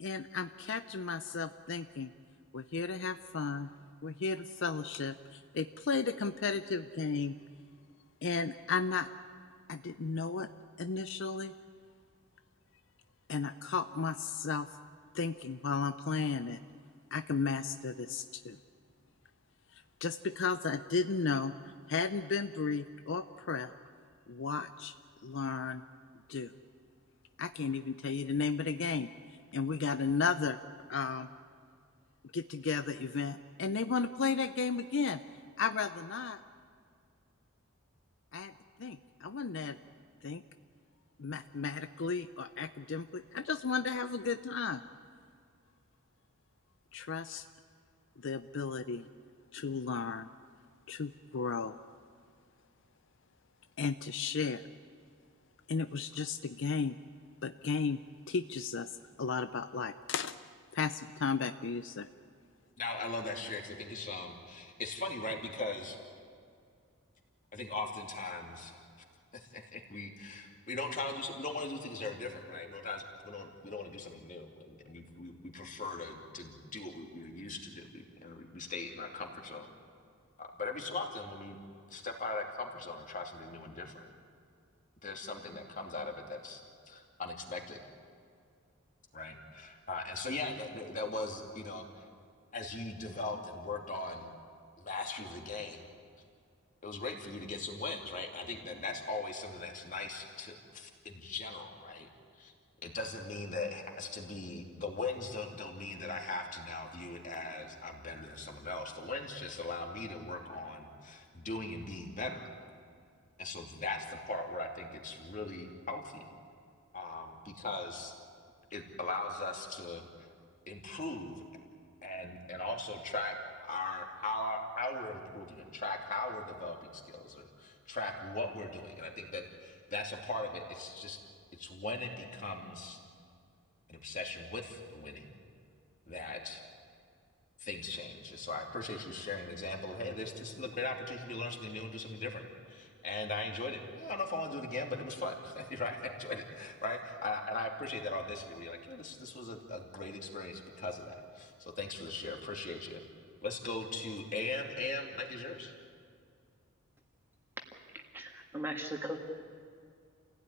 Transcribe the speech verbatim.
And I'm catching myself thinking, we're here to have fun, we're here to fellowship. They played a competitive game, and I'm not, I didn't know it initially, and I caught myself thinking while I'm playing it, I can master this too. Just because I didn't know, hadn't been briefed or prepped, watch, learn, do. I can't even tell you the name of the game. And we got another uh, get-together event, and they want to play that game again. I'd rather not. I had to think. I wasn't there to think mathematically or academically. I just wanted to have a good time. Trust the ability to learn, to grow, and to share. And it was just a game, but game teaches us a lot about life. Pass the time back to you, sir. Now, I love that share, because I think it's, um, it's funny, right? Because I think oftentimes we we don't try to do something, we don't want to do things that are different, right? Sometimes we don't, we don't want to do something new. And we, we, we prefer to, to do what we, we were used to do. We, you know, we stay in our comfort zone. Uh, but every so often, when we step out of that comfort zone and try something new and different, there's something that comes out of it that's unexpected, right? Uh, and so, yeah, that, that was, you know, as you developed and worked on mastery of the game, it was great for you to get some wins, right? I think that that's always something that's nice to, in general, right? It doesn't mean that it has to be, the wins don't, don't mean that I have to now view it as I'm better than someone else. The wins just allow me to work on doing and being better. And so that's the part where I think it's really healthy, um, because it allows us to improve and, and also track our, how, how we're improving and track how we're developing skills and track what we're doing. And I think that that's a part of it. It's just, it's when it becomes an obsession with winning that things change. And so I appreciate you sharing an example of, hey, this, this is a great opportunity to learn something new and do something different. And I enjoyed it. I don't know if I want to do it again, but it was fun. Right? I enjoyed it. Right? I, and I appreciate that audacity. Like, you know, this this was a, a great experience because of that. So thanks for the share. Appreciate you. Let's go to A M. A M, Mike is yours. I'm actually cooking.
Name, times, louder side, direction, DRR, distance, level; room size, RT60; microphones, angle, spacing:
voice 1, 0.0-2.1 2.5-3.7 4.0-7.4 8.2-9.1 9.7-10.5 10.8-11.5 13.3-14.7 15.1-16.6 17.1-18.6 19.7-21.5 21.9-23.7 24.3-24.9 25.2-25.8 26.3-26.5 27.4-30.6 30.9-31.3 32.3-35.2 35.6-36.4 38.3-38.5 38.8-39.8 40.2-40.4 41.2-44.8 46.9-47.5 48.2-49.1 49.5-50.3 50.9-51.8 53.8-54.6 55.7-57.0 57.4-58.0 58.3-60.4 60.7-62.1, left 5 dB, 60° left, 11 dB, 0.5 m, -34 dB
voice 2, 62.8-66.0 67.5-68.8 69.3-79.7 80.4-81.6 81.9-84.1 85.0-86.6 86.9-87.8 89.1-91.8 92.5-94.3 94.8-95.9 96.8-102.1 102.4-102.5 102.8-112.5 113.4-116.3 116.9-118.1 118.7-120.0 120.7-121.4 122.0-123.3 123.6-131.2 131.5-133.0 133.9-135.3 136.1-136.6 137.6-153.0 153.4-155.7, left 3 dB, 35° left, 2 dB, 2.7 m, -39 dB
voice 3, 158.1-159.2, equal, 10° right, 3 dB, 2.0 m, -38 dB
28.0 x 16.5 x 9.8 m, 2.2 s
head